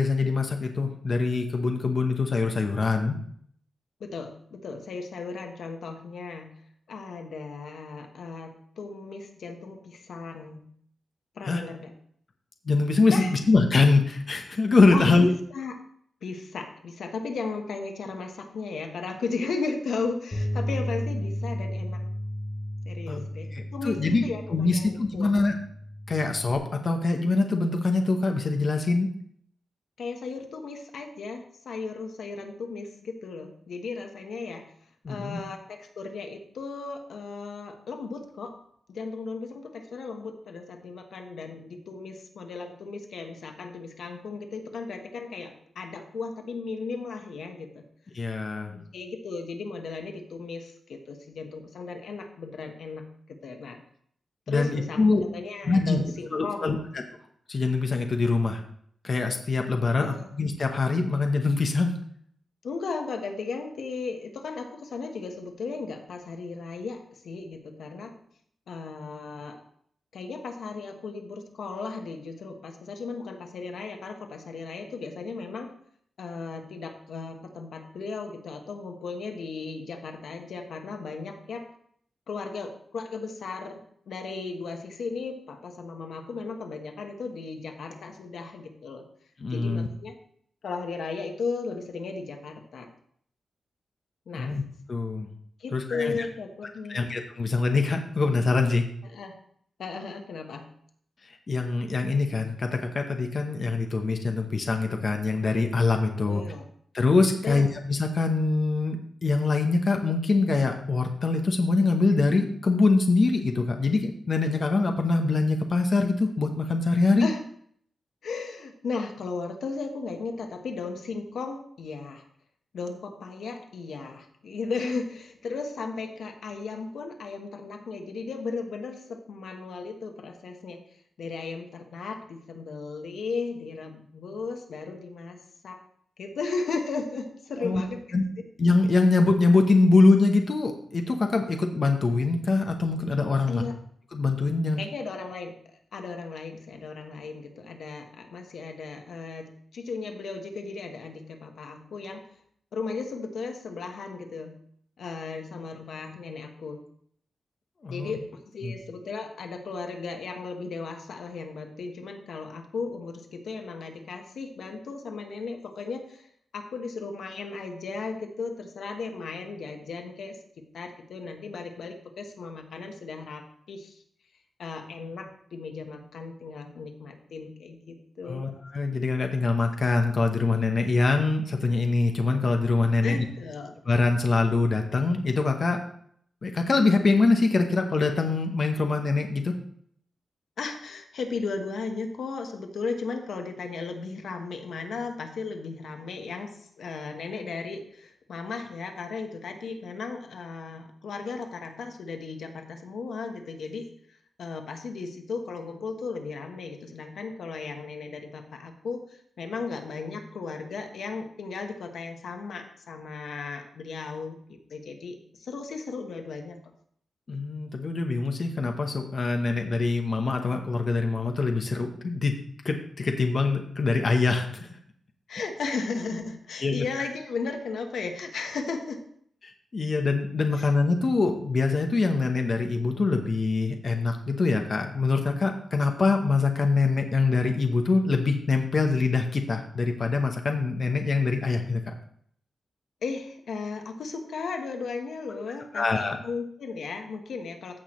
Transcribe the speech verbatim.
Biasanya dimasak itu dari kebun-kebun itu sayur-sayuran? Betul betul, sayur-sayuran contohnya ada, eee, tumis jantung pisang, pernah Hah? denger nggak? Jantung pisang bisa bisa dimakan? Aku baru Oh tahu. bisa, bisa bisa, tapi jangan tanya cara masaknya ya, karena aku juga nggak tahu, tapi yang pasti bisa dan enak, serius deh. Oke, itu Tumisnya jadi tuh ya tumisnya kebanyakan tuh gimana? dicuek. Kayak sop atau kayak gimana tuh bentukannya tuh, Kak, bisa dijelasin? Kayak sayur tumis aja, sayur-sayuran tumis gitu loh. Jadi rasanya ya, Mhm. eee, teksturnya itu, eee, lembut kok. Jantung daun pisang tuh teksturnya lembut pada saat dimakan dan ditumis, modelan tumis kayak misalkan tumis kangkung gitu, itu kan berarti kan kayak ada kuah tapi minim lah ya gitu. Iya. Kayak gitu, jadi modelannya ditumis gitu si jantung pisang dan enak, beneran enak gitu. Nah, terus Dan itu misalkan contohnya wajib daun gitu selalu singkong. selalu ada tuh si jantung pisang itu di rumah? Kayak setiap lebaran atau Eee mungkin setiap hari makan jantung pisang? Enggak enggak ganti-ganti. Itu kan aku ke sana juga sebetulnya nggak pas hari raya sih gitu, karena, eee, kayaknya pas hari aku libur sekolah deh justru pas ke sana, cuman bukan pas hari raya, karena kalau pas hari raya itu biasanya memang, eee, tidak ke ke tempat beliau gitu atau ngumpulnya di Jakarta aja, karena banyak ya keluarga keluarga besar dari dua sisi ini, papa sama mama aku memang kebanyakan itu di Jakarta sudah gitu loh. Jadi Mmm. makanya kalau hari raya itu lebih seringnya di Jakarta. Nah, Oh gitu. Terus gitu Kakaknya contohnya. yang kayak jantung pisang tadi, Kak, aku penasaran sih. Heeh. Heeh heeh, kenapa? Yang yang ini kan, kata Kakak tadi kan yang ditumis jantung pisang itu kan, yang dari alam itu. Betul. Terus Betul. kayak misalkan yang lainnya, Kak, mungkin kayak wortel itu semuanya ngambil dari kebun sendiri gitu, Kak. Jadi neneknya Kakak nggak pernah belanja ke pasar gitu buat makan sehari-hari? Nah, kalau wortel sih aku nggak inget, Kak, tapi daun singkong iya, daun pepaya iya, gitu. Terus sampai ke ayam pun, ayam ternaknya. Jadi dia bener-bener semanual itu prosesnya. Dari ayam ternak disembelih, direbus, baru dimasak, gitu. Seru Oh, banget dan gak sih? yang yang nyabut-nyabutin bulunya gitu, itu Kakak ikut bantuin kah? Atau mungkin ada orang lain Enggak, ikut bantuin yang kayaknya ada orang lain ada orang lain sih, ada orang lain gitu. Ada a masih ada, eee, cucunya beliau juga, jadi ada adiknya papa aku yang rumahnya sebetulnya sebelahan gitu, eee, sama rumah nenek aku. Jadi oh masih gitu. sebetulnya ada keluarga yang lebih dewasa lah yang bantuin, cuman kalau aku umur segitu emang nggak dikasih bantu sama nenek, pokoknya aku disuruh main aja gitu, terserah deh main, jajan kek, sekitar gitu, nanti balik-balik pokoknya semua makanan sudah rapih, eee, enak di meja makan, tinggal aku nikmatin, kayak gitu. Oh, jadi Kakak tinggal makan kalau di rumah nenek yang satunya ini. Cuman kalau di rumah neneknya Betul. lebaran selalu datang, itu Kakak Kakak lebih happy yang mana sih kira-kira kalau datang main ke rumah nenek gitu? Ah, happy dua-duanya kok sebetulnya, cuman kalau ditanya lebih rame mana, pasti lebih rame yang s eee, nenek dari mamah ya, karena itu tadi memang, eee, keluarga rata-rata sudah di Jakarta semua gitu. Jadi, eee, pasti di situ kalau ngumpul tuh lebih rame gitu. Sedangkan kalau yang nenek dari bapak aku, memang nggak banyak keluarga yang tinggal di kota yang sama, sama beliau gitu. Jadi seru sih, seru dua-duanya kok. Mmm, tapi udah bingung sih kenapa suk eee, nenek dari mama atau enggak keluarga dari mama tuh lebih seru di ket ketimbang dari ayah. Iya Iya kan? lagi, bener kenapa ya? Iya dan dan makanannya tuh biasanya tuh yang nenek dari ibu tuh lebih enak gitu ya, Kak. Menurut Kakak kenapa masakan nenek yang dari ibu tuh lebih nempel di lidah kita daripada masakan nenek yang dari ayah gitu, Kak? Eh, eee, aku suka dua-duanya loh, tapi Suka. mungkin ya mungkin ya kalau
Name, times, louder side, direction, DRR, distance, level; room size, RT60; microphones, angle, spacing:
voice 1, 0.0-3.2 11.5-11.6 12.7-15.3 23.1-23.2 23.5-24.2 24.5-25.5 26.1-29.1 35.0-35.4 48.1-48.7 54.5-55.2 55.6-56.0 56.3-56.8 57.5-58.6 59.0-62.0 89.4-89.9 94.3-94.6 94.9-95.3 95.7-96.2 96.9-98.9 101.3-106.4 106.9-117.3 137.6-137.8 138.1-138.2 138.6-143.6 144.1-144.8 157.8-158.2 158.6-158.7 178.3-183.2 183.9-185.8 186.4-189.6 217.3-222.4 222.6-224.8 226.6-226.8 229.4-241.9 245.3-245.4 245.7-246.2, left 3 dB, 40° left, 4 dB, 0.9 m, -24 dB
voice 2, 4.0-6.5 6.9-10.7 11.3-11.9 13.1-13.3 14.9-15.7 16.2-22.0 22.8-25.3 30.0-34.7 35.1-38.6 38.9-47.9 48.7-53.8 54.5-56.9 60.0-60.3 62.6-68.2 68.7-69.6 70.1-75.7 76.2-81.7 82.3-83.8 84.1-89.0 89.5-90.2 90.6-92.9 94.3-94.6 95.6-97.1 99.0-99.4 99.8-100.7 106.3-106.7 107.4-107.7 117.2-117.4 118.2-122.2 122.7-130.8 131.2-135.4 135.6-135.8 136.2-138.0 143.5-143.8 144.8-145.6 145.9-152.2 152.7-154.5 155.0-156.8 157.9-174.0 174.6-178.4 183.0-183.7 190.6-216.6 225.3-229.0 230.6-230.7 243.0-247.8, left 4 dB, 85° left, 5 dB, 1.2 m, -36 dB
Bass guitar, 20.3-26.6, left 1 dB, 20° left, 2.7 m, -33 dB
15.0 x 6.0 x 3.1 m, 0.64 s
wide cardioid pair, 165°, 0 cm